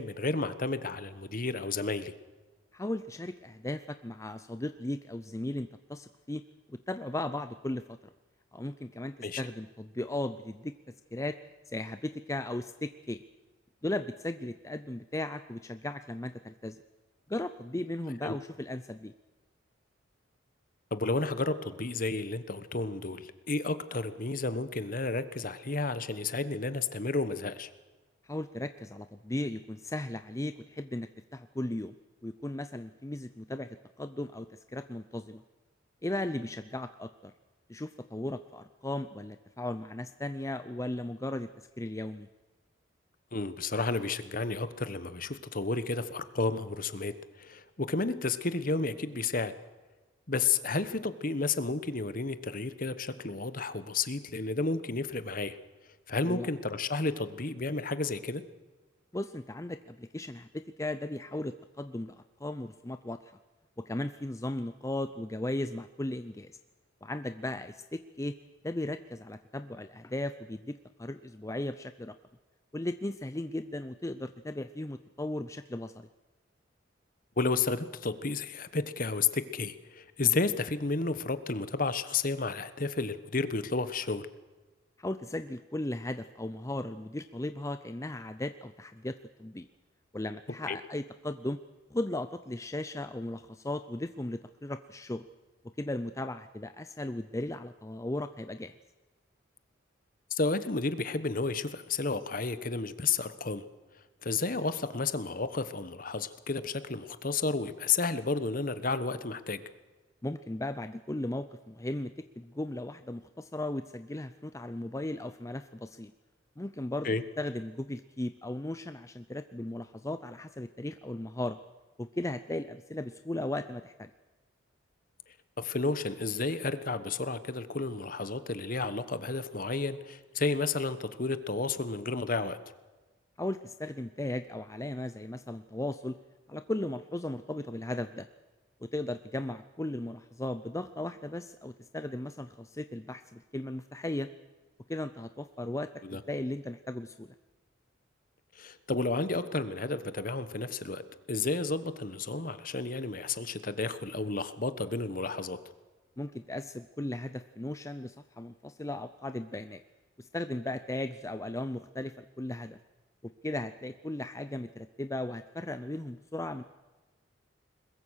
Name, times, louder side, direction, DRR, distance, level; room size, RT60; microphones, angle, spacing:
voice 1, 0.0-2.1 9.2-9.4 18.2-18.3 20.9-27.7 43.3-49.5 50.3-55.6 56.1-58.4 77.4-84.3 90.7-90.8 100.3-103.6 104.2-109.6 117.0-117.2 125.6-132.6 146.0-146.2 148.5-151.0 151.3-155.6, left 3 dB, 45° left, 12 dB, 1.2 m, -32 dB
voice 2, 2.7-6.4 6.7-7.8 8.5-10.8 11.1-11.4 11.7-13.2 13.8-16.8 17.3-19.1 28.2-31.9 32.2-33.7 34.0-35.4 36.0-37.3 37.7-41.5 41.8-42.3 56.2-56.5 59.1-63.4 63.9-66.5 67.0-68.3 68.6-72.1 72.7-76.1 85.0-89.7 90.1-91.6 91.9-95.2 95.8-98.8 110.2-116.1 116.6-121.6 122.0-124.1 133.4-136.2 136.5-138.3 138.8-144.3 144.9-147.3 156.2-159.8 160.2-162.8 163.2-166.6, left 1 dB, 15° left, 10 dB, 0.6 m, -36 dB
21.5 x 21.5 x 6.4 m, 1.2 s
head